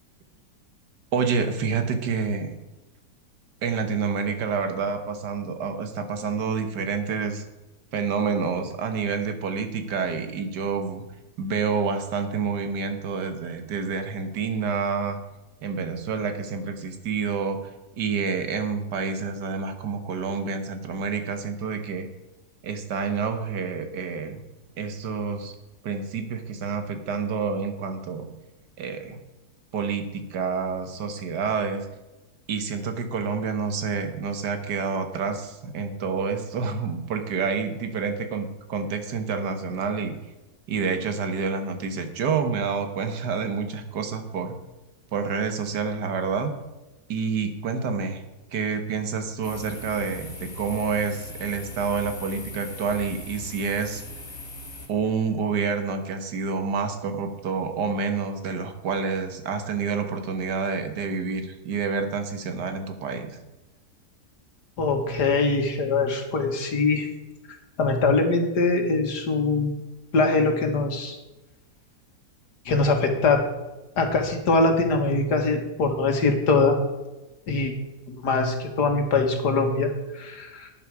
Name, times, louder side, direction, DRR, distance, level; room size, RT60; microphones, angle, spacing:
voice 1, 1.1-2.6 3.6-7.4 7.9-11.0 11.4-15.2 15.6-17.7 18.0-22.1 22.6-24.4 24.8-25.6 25.8-28.3 28.8-29.2 29.7-31.9 32.5-40.2 40.7-44.6 45.1-46.6 47.1-48.2 48.5-54.0 54.9-63.4, right 5 dB, 85° right, 7 dB, 1.8 m, -28 dB
sound 1, 49.4-54.9, left 2 dB, 60° left, 2.7 m, -40 dB
voice 2, 64.8-67.1 67.5-69.7 70.1-71.2 72.7-73.4 74.0-76.8 77.5-77.7 78.1-80.7, left 3 dB, 80° left, 4 dB, 2.1 m, -23 dB
11.5 x 9.8 x 4.7 m, 1.1 s
omnidirectional pair, 1.8 m